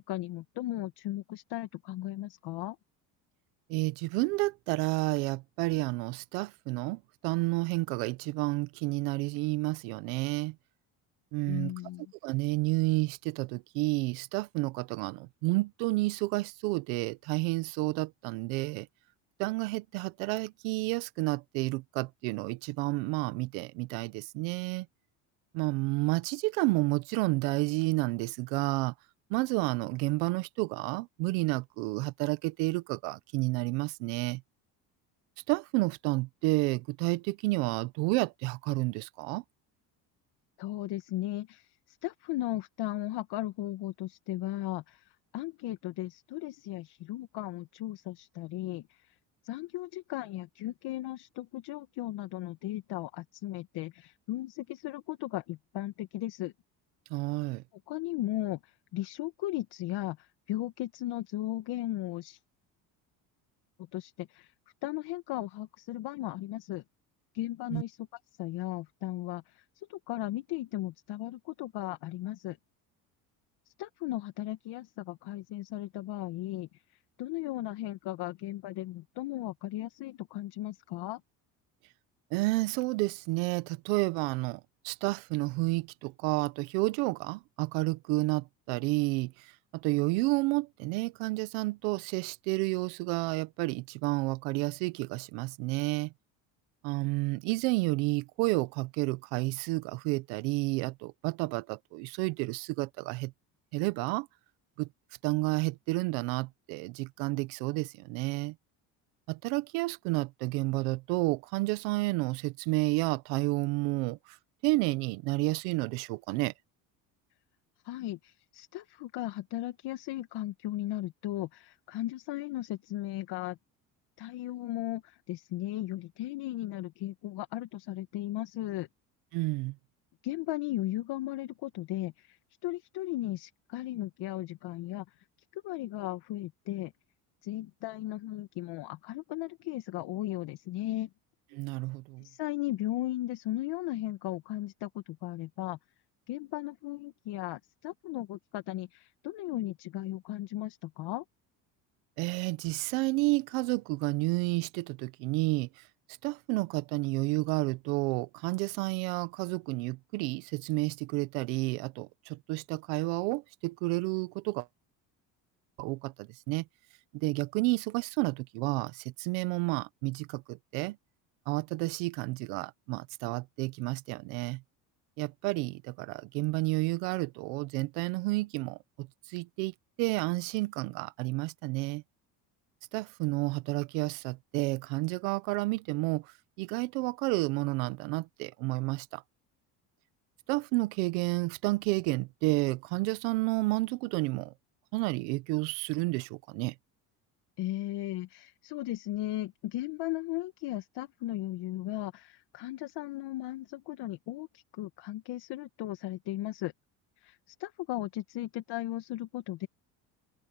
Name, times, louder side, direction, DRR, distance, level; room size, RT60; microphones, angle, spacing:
voice 1, 0.0-2.8 11.5-12.1 40.6-49.2 49.4-56.5 57.9-62.4 63.9-64.5 64.8-66.8 67.3-68.1 68.4-72.6 73.8-81.2 117.8-123.6 124.2-128.9 130.2-135.1 135.5-136.9 137.4-141.1 142.2-145.8 146.3-151.2 197.6-206.7 207.2-209.7, left 15 dB, 65° left, 1.8 m, -36 dB
voice 2, 3.7-10.6 11.3-11.7 12.2-18.9 19.4-24.9 25.5-28.9 29.3-34.4 35.5-39.4 57.1-57.6 67.7-67.8 82.3-96.1 96.8-103.3 103.7-104.3 104.8-104.9 105.2-108.5 109.3-114.4 114.6-116.5 129.3-129.7 141.5-142.3 152.2-155.7 156.2-164.7 165.8-166.6 167.1-171.0 171.5-174.6 175.2-182.0 182.9-189.2 190.5-194.5 194.9-196.7, right 23 dB, 80° right, 1.3 m, -30 dB
open air
supercardioid pair, 90°, 43 cm